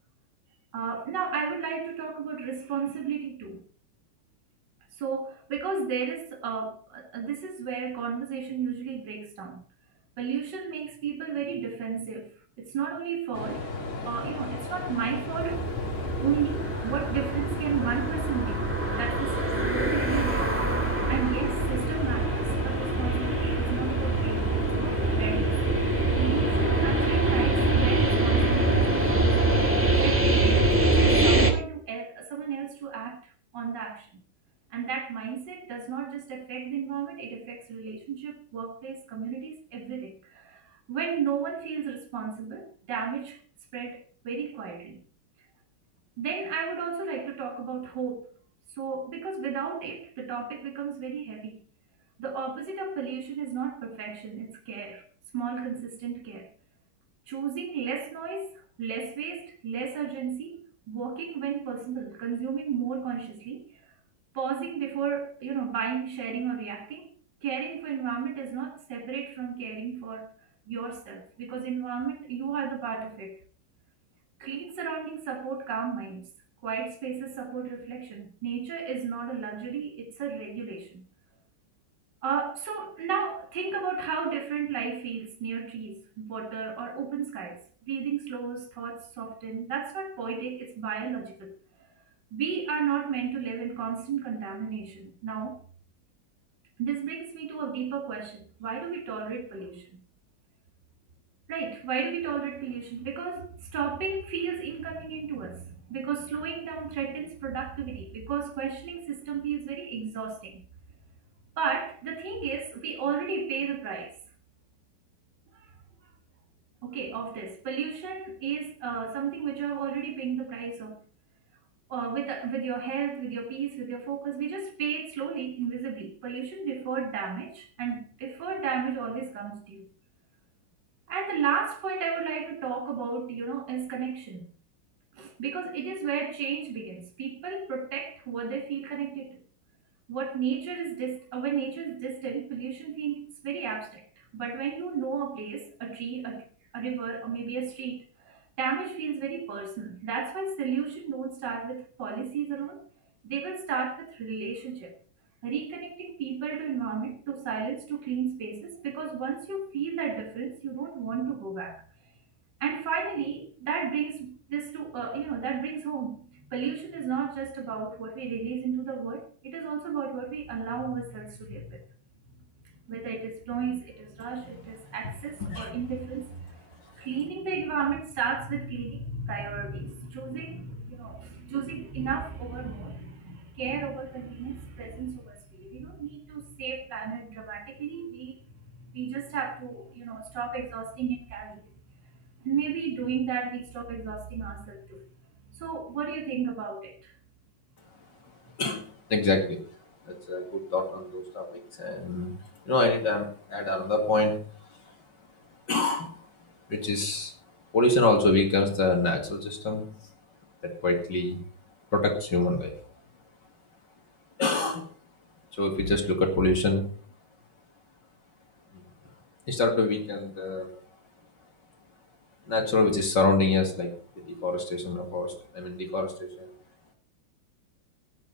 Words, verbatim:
Uh, now, I would like to talk about responsibility too. So, because there is, uh, uh, this is where conversation usually breaks down. Pollution makes people very defensive. It's not only fault, uh, you know, it's not my fault only. What difference can one person make? That's the system. And yes, system matters, but responsibility is not about blame, it's about awareness. Pollution actually lies where responsibility is refused. It expecting someone, to, el- someone else to act on the action. And that mindset does not just affect the environment, it affects relationship, workplace, communities, everything. When no one feels responsible, damage spread very quietly. Then I would also like to talk about hope. So, because without it, the topic becomes very heavy. The opposite of pollution is not perfection, it's care, small, consistent care. Choosing less noise, less waste, less urgency, working when possible, consuming more consciously, pausing before you know buying, sharing, or reacting. Caring for environment is not separate from caring for yourself because environment you are the part of it. Clean surroundings support calm minds. Quiet spaces support reflection. Nature is not a luxury, it's a regulation. Uh, so now think about how different life feels near trees, water, or open skies. Breathing slows, thoughts soften. That's not poetic, it's biological. We are not meant to live in constant contamination. Now, this brings me to a deeper question. Why do we tolerate pollution? Right. Why do we tolerate pollution? Because stopping feels inconvenient to us. Because slowing down threatens productivity. Because questioning system feels very exhausting. But the thing is, we already pay the price. Okay, of this pollution is uh, something which you are already paying the price of. Uh, with with your health, with your peace, with your focus, we just pay it slowly, invisibly. Pollution deferred damage, and deferred damage always comes due. And the last point I would like to talk about, you know, is connection. Because it is where change begins. People protect what they feel connected to. What nature is dist- uh, when nature is distant, pollution feels very abstract. But when you know a place, a tree, a, a river, or maybe a street, damage feels very personal. That's why solution don't start with policies alone. They will start with relationship. Reconnecting people to environment, to silence, to clean spaces. Because once you feel that difference, you don't want to go back. And finally, that brings this to uh, you know that brings home. Pollution is not just about what we release into the world; it is also about what we allow ourselves to live with. Whether it is noise, it is rush, it is access or indifference. Cleaning the environment starts with cleaning priorities, choosing you know choosing enough over more, care over convenience, presence over speed. We don't need to save planet dramatically. We we just have to you know stop exhausting it casually. And maybe doing that, we stop exhausting ourselves too. So, what do you think about it? Exactly. That's a good thought on those topics. And you know, I need to add another point, which is pollution also weakens the natural system that quietly protects human life. So if we just look at pollution, it started to weaken the natural which is surrounding us, like the deforestation of forest. I mean deforestation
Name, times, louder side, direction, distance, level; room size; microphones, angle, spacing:
voice 1, 0.7-3.6 5.0-9.6 10.2-12.3 12.6-13.7 14.0-20.5 21.1-25.6 26.1-29.4 29.9-34.1 34.7-43.4 43.7-45.0 46.2-48.3 48.8-51.6 52.2-55.1 55.3-56.5 57.3-60.6 60.9-63.6 64.3-67.1 67.4-70.3 70.7-73.4 74.4-76.3 76.6-81.0 82.2-91.5 92.3-95.6 96.8-99.9 101.5-110.6 111.6-114.2 115.5-115.7 116.8-121.0 121.9-129.9 131.1-134.5 135.2-139.4 140.1-146.5 146.7-152.8 153.2-155.0 155.4-161.8 162.6-171.8 172.6-176.7 177.0-188.4 188.7-191.7 192.4-195.0 195.5-197.2, right 7 dB, 55° right, 2.3 m, -33 dB
sound 1, 13.3-30.1, left 3 dB, 70° left, 3.1 m, -35 dB
sound 2, 15.4-31.5, right 2 dB, 5° right, 1.9 m, -25 dB
voice 2, 175.4-175.8 198.6-199.6 200.0-204.4 204.7-204.8 205.7-206.2 206.7-207.3 207.7-209.9 210.6-211.4 211.9-212.8 214.4-214.9 215.5-216.9 218.7-218.8 219.5-220.8 222.5-226.5, left 2 dB, 55° left, 3.0 m, -26 dB
16.5 x 10.5 x 4.2 m
omnidirectional pair, 2.3 m